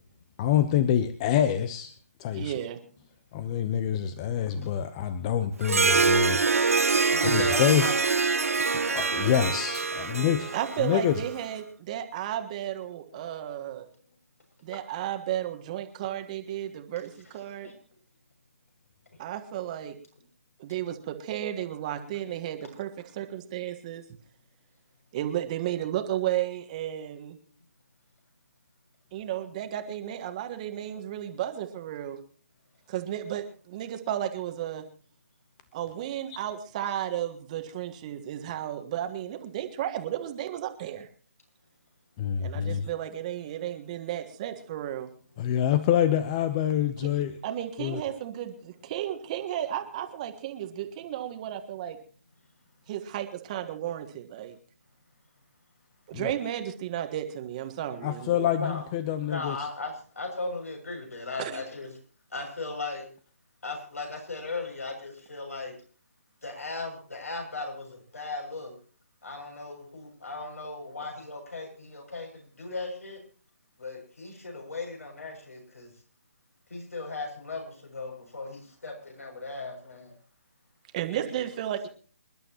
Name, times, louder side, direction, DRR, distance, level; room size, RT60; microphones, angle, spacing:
voice 1, 0.4-1.9 2.2-2.5 3.3-6.4 7.3-7.9 8.9-11.1 42.2-42.9 45.4-47.4 47.8-48.0 56.1-56.3 58.0-59.7, left 10 dB, 25° left, 12 dB, 0.8 m, -26 dB
voice 2, 2.3-2.8 8.8-9.0 10.5-13.9 14.6-17.7 19.2-19.9 20.6-24.0 25.1-27.4 29.1-32.2 32.9-34.8 35.7-41.1 42.4-45.1 47.4-52.0 52.9-54.6 56.1-58.5 61.4-61.6 80.9-81.9, right 11 dB, 30° right, 6 dB, 1.5 m, -33 dB
Harp, 5.6-11.3, right 4 dB, 70° right, 1.0 m, -25 dB
voice 3, 7.1-7.9 17.6-17.7 22.1-22.2 58.5-58.8 59.3-61.9 62.3-63.1 63.6-65.7 66.4-68.7 69.2-73.2 73.8-75.9 76.7-80.2 81.2-81.3, left 3 dB, 70° left, 3 dB, 6.9 m, -37 dB
27.0 x 11.5 x 3.0 m, 0.42 s
figure-of-eight pair, 145°, 8 cm